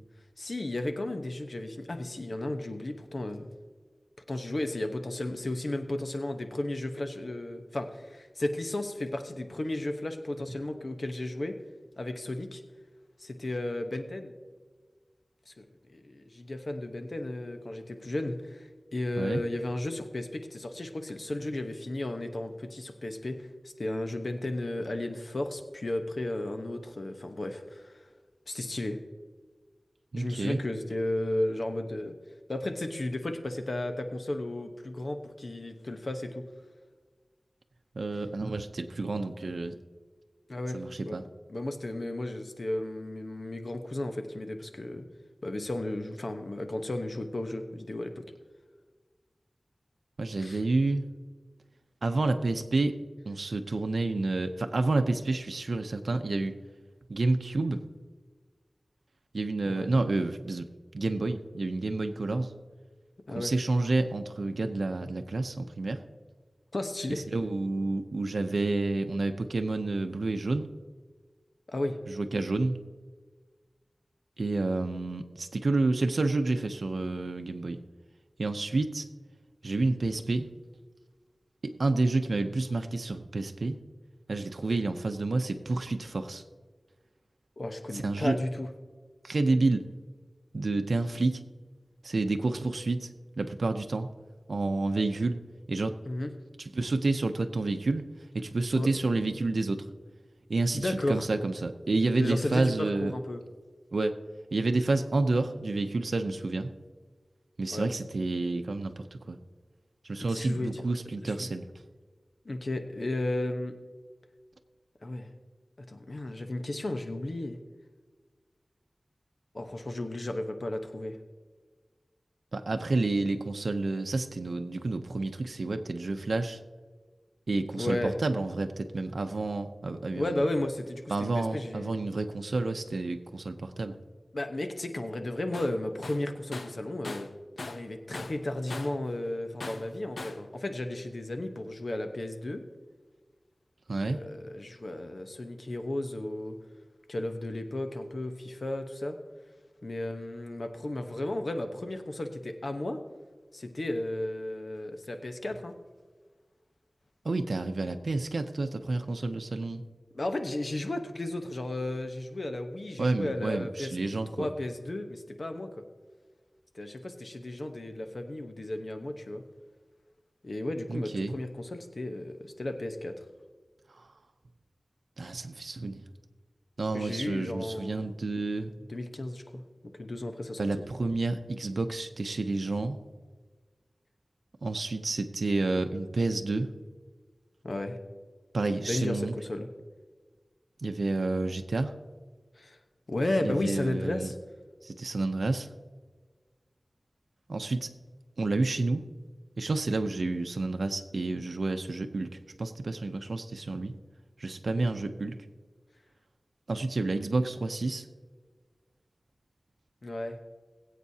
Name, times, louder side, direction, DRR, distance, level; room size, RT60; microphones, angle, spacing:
voice 1, 0.4-3.5 4.3-11.6 12.0-12.6 13.2-14.3 15.5-28.1 28.5-29.0 30.1-32.2 32.5-36.5 40.5-41.2 41.5-45.1 45.4-48.2 50.4-50.6 59.7-59.9 63.3-63.5 66.7-67.2 71.7-72.0 87.6-88.7 96.0-96.3 98.7-98.9 100.7-101.2 102.2-103.4 107.7-107.9 110.3-110.9 111.2-111.5 112.4-113.7 115.0-115.3 115.8-117.6 119.5-121.2 127.8-128.1 130.1-132.1 134.3-137.3 137.6-142.6 144.1-146.6 147.1-149.2 149.8-153.0 153.5-155.7 160.1-165.8 166.7-169.4 170.4-173.1 176.9-178.1 178.9-179.6 180.0-180.6 187.6-188.0 188.8-189.7 192.6-192.8 193.1-194.3 204.7-204.8 210.0-210.4, left 1 dB, 60° left, 6 dB, 1.0 m, -34 dB
voice 2, 30.1-30.6 38.0-39.8 40.7-41.2 50.2-51.1 52.0-53.0 53.3-56.6 57.1-57.8 59.3-60.7 60.9-62.5 63.3-66.0 67.3-70.7 72.1-72.8 74.4-77.8 78.4-79.1 79.6-80.5 81.6-83.8 84.3-86.4 87.9-88.4 89.2-89.8 90.5-91.4 92.0-93.1 93.4-94.1 94.5-95.4 95.7-96.0 96.7-98.0 98.3-99.9 100.5-103.1 103.9-104.2 104.5-106.7 107.6-109.4 110.0-111.6 122.5-126.6 127.5-130.4 131.1-134.0 143.9-144.2 157.2-159.8 163.0-164.5 170.9-171.3 174.0-174.1 175.2-176.0 176.8-178.7 180.6-183.0 184.6-186.7 188.5-189.3 190.8-191.9 193.4-194.3 194.8-195.7 197.5-197.9 198.4-199.0 199.6-203.9 204.4-205.4 206.7-208.0, right 3 dB, 85° right, 6 dB, 0.6 m, -29 dB
Tools, 135.5-135.8 136.0-137.9 138.1-139.0 139.6-140.5, left 3 dB, 80° left, 0.6 m, -40 dB
21.5 x 8.1 x 2.8 m, 1.4 s
wide cardioid pair, 50°, 0 cm